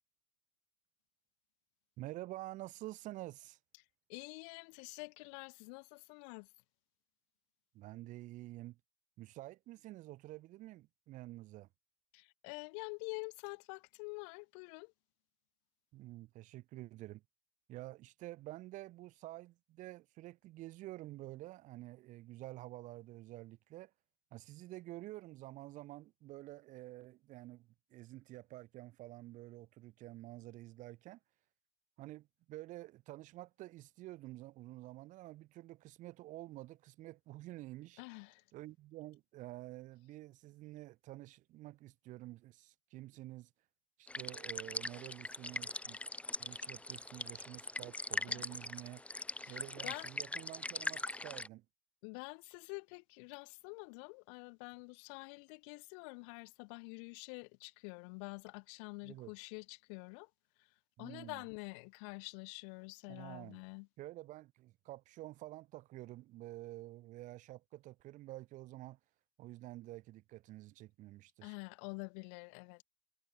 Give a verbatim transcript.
Merhaba, nasılsınız? İyiyim, teşekkürler. Siz nasılsınız? Ben de iyiyim. Müsait misiniz? Oturabilir miyim yanınıza? Ee, yani bir yarım saat vaktim var. Buyurun. Hmm, teşekkür ederim. Ya işte ben de bu sahilde sürekli geziyorum böyle hani e, güzel havalarda özellikle. Ha, sizi de görüyorum zaman zaman böyle e, yani ezinti yaparken falan böyle otururken manzara izlerken. Hani böyle tanışmak da istiyordum za- uzun zamandır ama bir türlü kısmet olmadı. Kısmet bugüneymiş. Ah, O yüzden e, bir sizinle tanışmak istiyorum. Siz kimsiniz? İşte e, nerelisiniz? Ne iş yapıyorsunuz? Yaşınız kaç? Hobileriniz ne? Böyle ben Ben sizi yakından tanımak isterdim. ben size pek rastlamadım. Ee, Ben bu sahilde geziyorum. Her sabah yürüyüşe çıkıyorum. Bazı akşamları Evet. koşuya çıkıyorum. O Hmm. nedenle karşılaşıyoruz Ha. herhalde. Şöyle ben kapşon falan takıyorum e, veya şapka takıyorum. Belki o zaman o yüzden belki dikkatinizi çekmemiştir. Ee, olabilir, evet.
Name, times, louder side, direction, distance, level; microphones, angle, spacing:
voice 1, 2.0-3.6 7.7-8.8 9.2-11.7 15.9-17.2 17.7-23.9 24.3-31.2 32.0-38.0 38.5-43.5 44.0-46.0 46.4-49.0 49.5-51.6 59.0-59.3 61.0-61.4 63.1-63.6 64.0-69.0 69.4-71.6, right 17 dB, 50° right, 4.4 m, -49 dB
voice 2, 4.1-6.5 12.1-14.9 38.0-38.4 48.3-48.5 49.5-50.1 52.0-60.3 60.6-60.7 61.0-63.9 71.4-72.8, left 38 dB, 65° left, 2.6 m, -47 dB
sound 1, 44.1-51.5, left 2 dB, 10° left, 4.5 m, -41 dB
supercardioid pair, 105°, 17 cm